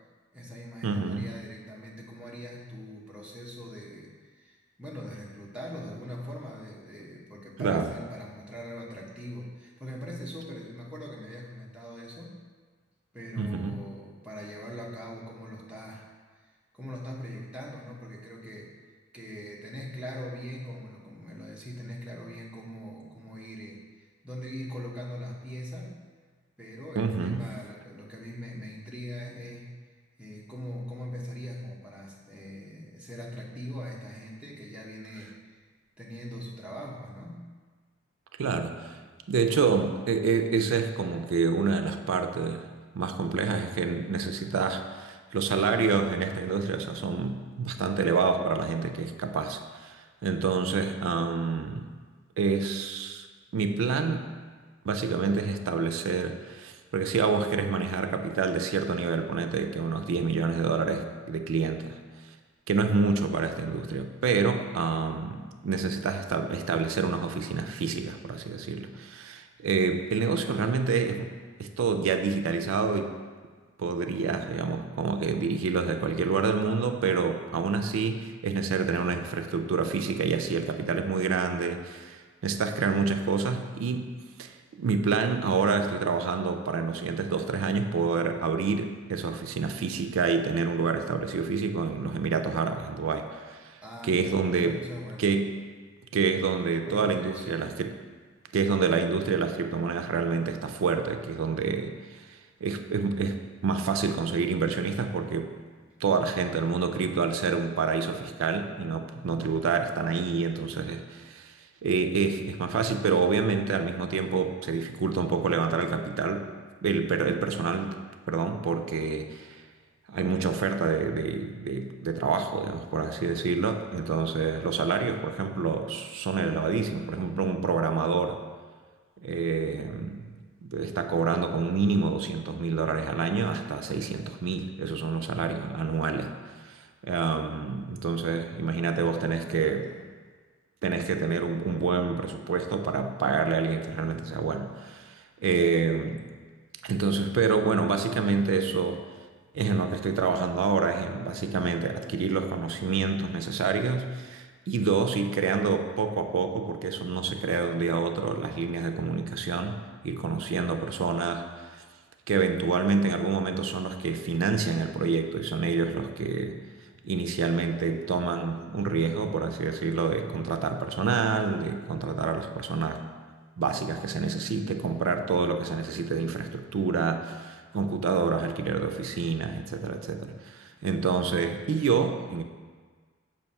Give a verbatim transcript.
Esa imagen Ujú. hablaría directamente. ¿Cómo harías tu proceso de, bueno, de reclutarlos de alguna forma? De- de- porque para hacer, Claro. para mostrar algo atractivo. Porque me parece súper, me acuerdo que me habías comentado eso, Ujú. pero para llevarlo a cabo, ¿cómo lo estás, cómo lo estás proyectando, ¿no? Porque creo que, que tenés claro bien, como, me lo- como me lo decís, tenés claro bien cómo, cómo ir, eh, dónde ir colocando las piezas, pero el Ujú. tema, lo, lo que a mí me, me intriga es eh, cómo, cómo empezarías como para eh, ser atractivo a esta gente que ya viene teniendo su trabajo, pues, ¿no? Claro. De hecho, e- e- esa es como que una de las partes más complejas, es que necesitas, los salarios en esta industria, o sea, son bastante elevados para la gente que es capaz. Entonces, am, es, mi plan básicamente es establecer, porque si a vos querés manejar capital de cierto nivel, ponete que unos diez millones de dólares de clientes, que no es mucho para esta industria, pero am, necesitas esta- establecer unas oficinas físicas, por así decirlo. Eh, el negocio realmente es, es todo ya digitalizado y podrías, digamos, como que dirigirlo desde cualquier lugar del mundo, pero aún así es necesario tener una infraestructura física y así el capital es muy grande, necesitas crear muchas cosas y mi plan ahora, estoy trabajando para en los siguientes dos, tres años poder abrir esa oficina física y tener un lugar establecido físico en los Emiratos Árabes, en Dubái, Ah, que es eso, eso es donde, bueno. que, que es donde toda Buena la industria de noticia. las, crip- que es donde la industria de las criptomonedas realmente está fuerte, que es donde es, es- es más fácil conseguir inversionistas porque toda la gente del mundo cripto, al ser un paraíso fiscal y no, no tributar, están ahí, entonces eh, es, es más fácil, pero obviamente al mismo tiempo se dificulta un poco levantar el capital, el, per- el personal, perdón, porque hay mucha oferta de, de- de- de trabajo, digamos, por así decirlo. Entonces, los salarios, por ejemplo, son elevadísimos. Por ejemplo, un programador eh, está cobrando como mínimo doscientos mil dólares al año hasta seiscientos mil. Esos son los salarios anuales. Um, entonces, imagínate, vos tenés que, tenés que tener un, un buen presupuesto para pagarle a alguien que realmente sea bueno. Eh, entonces, pero bueno, básicamente eso es en lo que estoy trabajando ahora, es en básicamente adquirir los conocimientos necesarios y dos, ir creando poco a poco, porque eso no se crea de un día a otro, las líneas de comunicación, ir conociendo personas que eventualmente en algún momento son los que financian el proyecto y son ellos los que inicialmente toman un riesgo, por así decirlo, de contratar personal, de contratar a las personas básicas que se necesite, comprar todo lo que se necesite de infraestructura, computadoras, alquiler de oficinas, etcétera, etcétera. Entonces, y yo,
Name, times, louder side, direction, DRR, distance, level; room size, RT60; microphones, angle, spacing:
voice 1, 0.3-12.4 13.1-16.1 16.3-18.7 19.1-26.0 26.6-29.8 30.2-35.6 36.0-37.5 93.8-95.3 96.8-97.8 138.3-140.0, equal, 5° right, -4 dB, 0.8 m, -41 dB
voice 2, 0.8-1.3 7.6-7.9 13.4-13.8 27.0-27.5 38.4-39.0 39.3-42.7 42.9-51.9 52.4-53.3 53.5-54.3 54.8-62.0 62.7-71.3 71.6-73.2 73.8-84.1 84.4-93.8 94.0-94.8 95.2-95.5 96.1-97.9 98.5-102.2 102.6-105.5 106.0-111.5 111.8-116.5 116.8-118.0 118.3-119.6 120.1-128.4 129.2-130.2 130.6-136.3 136.7-139.9 140.8-146.2 146.8-149.0 149.5-161.8 162.3-166.6 167.0-173.0 173.6-182.4, right 5 dB, 90° right, 7 dB, 0.4 m, -28 dB
7.0 x 2.6 x 5.2 m, 1.5 s
head